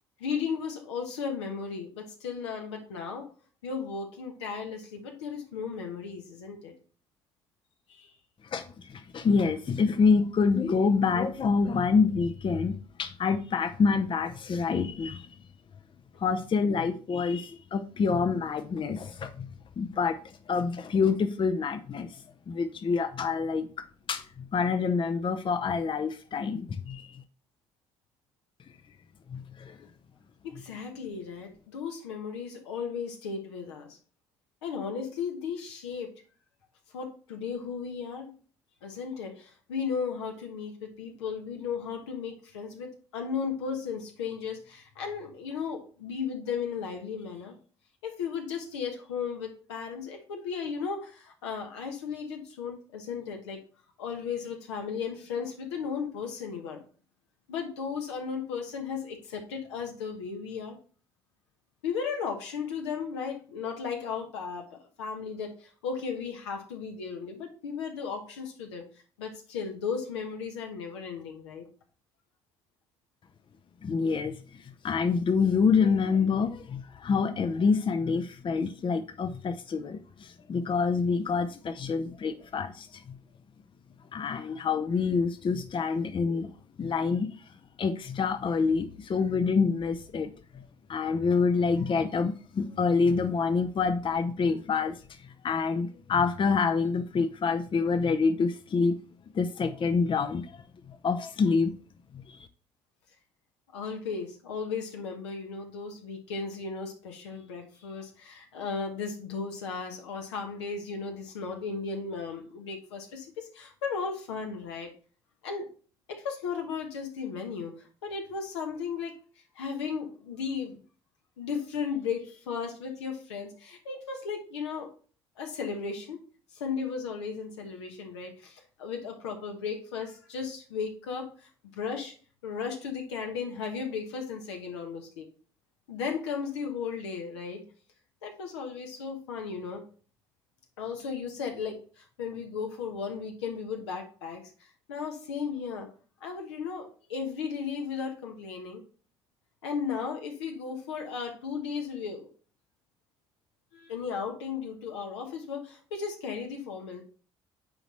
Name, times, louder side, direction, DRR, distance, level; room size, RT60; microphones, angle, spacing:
voice 1, 0.2-3.3 3.6-6.7 7.9-8.1 30.4-34.0 34.6-36.1 36.9-38.3 38.8-47.5 48.0-53.6 54.0-56.8 57.5-60.8 61.8-68.8 69.2-71.6 103.7-114.9 115.4-115.7 116.1-120.8 121.4-124.9 125.4-126.2 126.5-131.5 131.7-132.1 132.4-135.3 135.9-137.6 138.2-139.8 140.8-144.5 144.9-145.9 146.2-148.8 149.6-152.3 153.7-157.0, left 6 dB, 80° left, 3 dB, 1.2 m, -35 dB
voice 2, 8.5-15.4 16.2-19.5 19.8-20.2 20.5-23.7 24.1-27.2 29.3-29.8 73.8-74.4 74.8-83.2 84.1-86.5 86.8-87.3 87.8-95.0 95.4-99.0 99.3-101.7 102.1-102.5, left 5 dB, 35° left, 9 dB, 0.7 m, -27 dB
9.6 x 4.0 x 3.2 m, 0.40 s
figure-of-eight pair, 50°, 15 cm